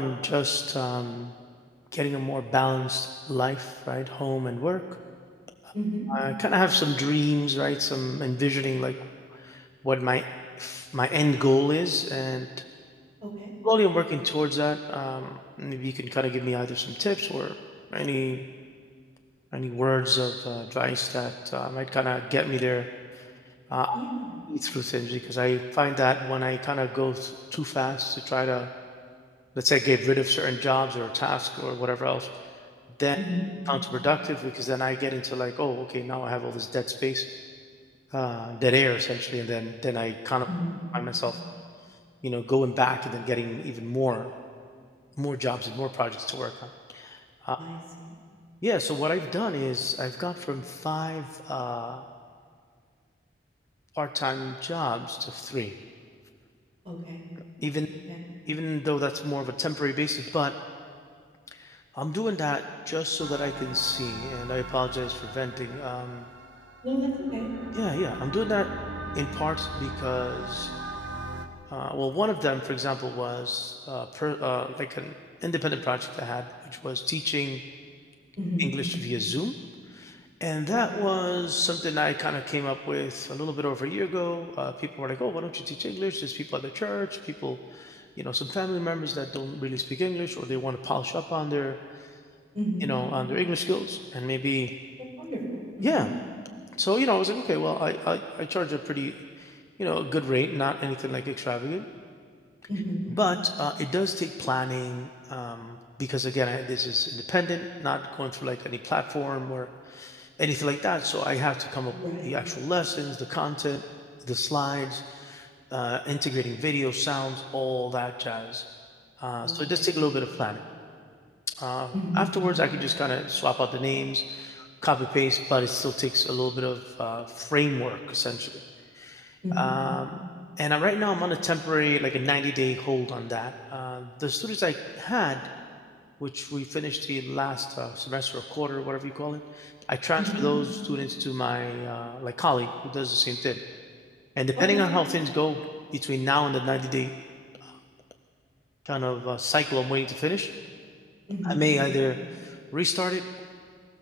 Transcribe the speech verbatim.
just um, getting a more balanced life, right? Home and work. Mhm. I kind of have some dreams, right? Some envisioning like what my my end goal is, and Okay. slowly I'm working towards that. Um, maybe you can kind of give me either some tips or any any words of uh, advice that uh, might kind of get me there uh, Yeah. through things, because I find that when I kind of go th- too fast to try to, let's say, get rid of certain jobs or tasks or whatever else, then Mhm. counterproductive, because then I get into like, oh, okay, now I have all this dead space, uh, dead air essentially, and then then I kind of find Mhm. myself, you know, going back and then getting even more more jobs and more projects to work on. Uh, I see. yeah, so what I've done is I've gone from five uh, part-time jobs to three, Okay. even Okay. even though that's more of a temporary basis, but I'm doing that just so that I can see, and I apologize for venting. Um, No, that's okay. yeah, yeah, I'm doing that in part because, uh, well, one of them, for example, was uh, per, uh, like an independent project I had, which was teaching English via Mhm. Zoom. And that was something I kind of came up with a little bit over a year ago. Uh, people were like, "Oh, why don't you teach English?" There's people at the church, people, you know, some family members that don't really speak English, or they want to polish up on their, you know, on their Mhm. English skills, and maybe, That's wonderful. yeah. Mhm. So, you know, I was like, okay, well, I I, I charge a pretty, you know, a good rate, not anything like extravagant, but uh, it Mhm. does take planning, um, because again, I, this is independent, not going through like any platform or anything like that. So I have to come up with the Right. actual lessons, the content, the slides, uh, integrating video, sounds, all that jazz. Uh, so it does take a little bit of planning. Okay. Uh, Afterwards, I could just kind of swap out the names, copy paste, but it still takes a little bit of uh, framework essentially. Um, Mhm. and I, right now, I'm on a temporary, like a ninety day hold on that. Uh, the students I had, which we finished the last uh, semester or quarter, whatever you call it, I transfer those students to Mhm. my uh, like colleague who does the same thing. And depending on how things Okay. go between now and the ninety day kind of uh, cycle I'm waiting to finish, I may either Mhm. restart it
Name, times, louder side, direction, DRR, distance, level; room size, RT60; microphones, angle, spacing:
voice 1, 0.0-1.3 1.9-4.8 5.6-5.7 6.1-8.9 9.3-10.3 10.6-12.5 13.6-17.5 17.9-18.4 19.5-22.9 23.1-23.3 23.7-24.0 24.5-28.7 29.6-32.3 33.0-33.2 33.7-37.3 38.1-40.5 40.9-41.4 41.9-44.3 45.2-47.6 48.6-52.0 53.9-55.7 57.6-57.9 58.5-60.5 61.5-66.3 67.7-68.7 69.1-70.7 71.7-75.1 75.4-77.6 78.6-79.5 79.9-92.2 92.8-94.7 95.8-96.1 96.8-101.8 103.2-111.9 112.2-113.8 114.3-118.6 119.2-120.7 121.6-128.5 128.9-130.1 130.6-135.4 136.2-143.6 144.4-145.6 145.9-147.1 147.6-147.8 148.8-150.5 151.4-153.4, left 2 dB, 15° left, 7 dB, 0.5 m, -28 dB
voice 2, 23.9-24.3 33.2-33.5 40.5-40.8 47.6-47.8 56.8-57.2 57.9-58.2 66.8-67.5 78.4-78.8 80.7-81.0 92.5-93.0 95.2-95.9 102.7-103.1 111.9-112.4 119.4-119.8 121.9-122.3 129.4-129.7 131.1-131.2 140.2-140.4 144.6-144.8 151.3-151.7, equal, 35° right, -2 dB, 5.4 m, -31 dB
sound 1, 63.2-71.5, right 1 dB, 85° right, 1.6 m, -38 dB
23.5 x 17.5 x 7.1 m, 2.1 s
head